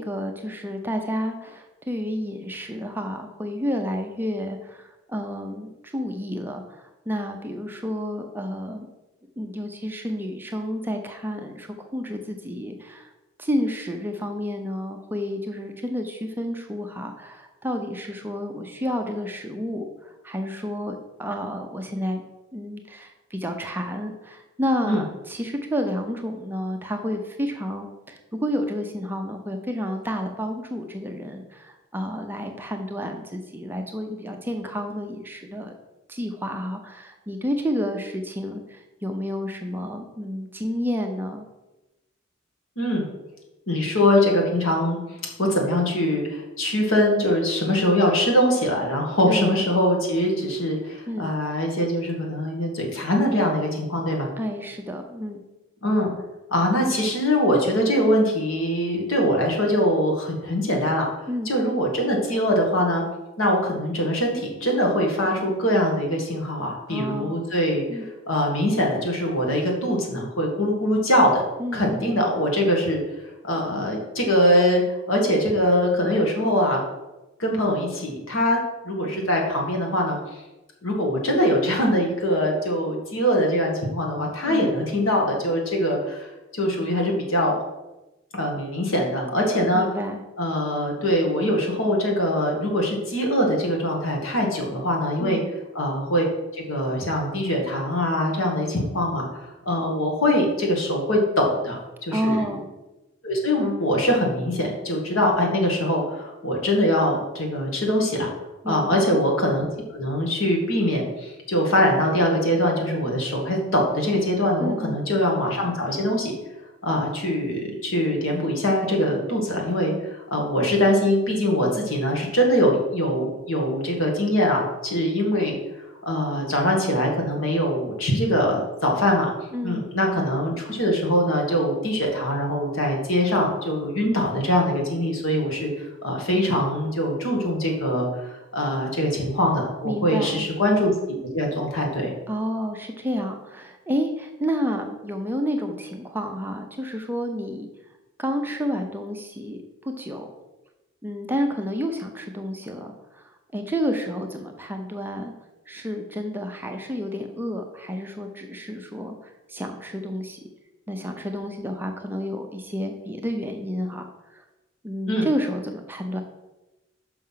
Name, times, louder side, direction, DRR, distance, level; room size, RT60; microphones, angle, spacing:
voice 1, 0.0-8.9 9.4-13.1 13.4-22.2 22.5-35.7 36.1-41.5 49.3-49.7 51.1-51.3 54.4-55.4 61.3-61.5 66.9-67.4 67.9-68.1 71.6-72.1 84.4-84.7 89.7-90.2 95.2-95.5 102.1-102.6 108.6-109.2 114.6-115.0 129.5-129.9 139.8-140.5 142.3-147.7 148.2-150.3 151.0-155.3 155.7-160.4 160.9-164.1 164.3-164.4 164.8-166.2, equal, 10° right, 3 dB, 0.7 m, -30 dB
voice 2, 42.8-43.1 43.7-45.0 45.4-54.3 55.8-56.1 56.5-61.0 61.5-63.0 63.4-71.4 71.7-73.0 73.4-76.8 77.4-78.6 78.8-80.2 80.8-86.3 86.5-87.6 88.3-89.8 90.4-95.4 95.8-96.2 96.5-101.8 102.1-102.6 103.2-108.3 108.7-116.3 116.8-125.6 126.0-129.3 129.6-142.1 165.1-165.3, equal, 85° left, 1 dB, 1.9 m, -23 dB
6.2 x 5.6 x 5.7 m, 1.0 s
head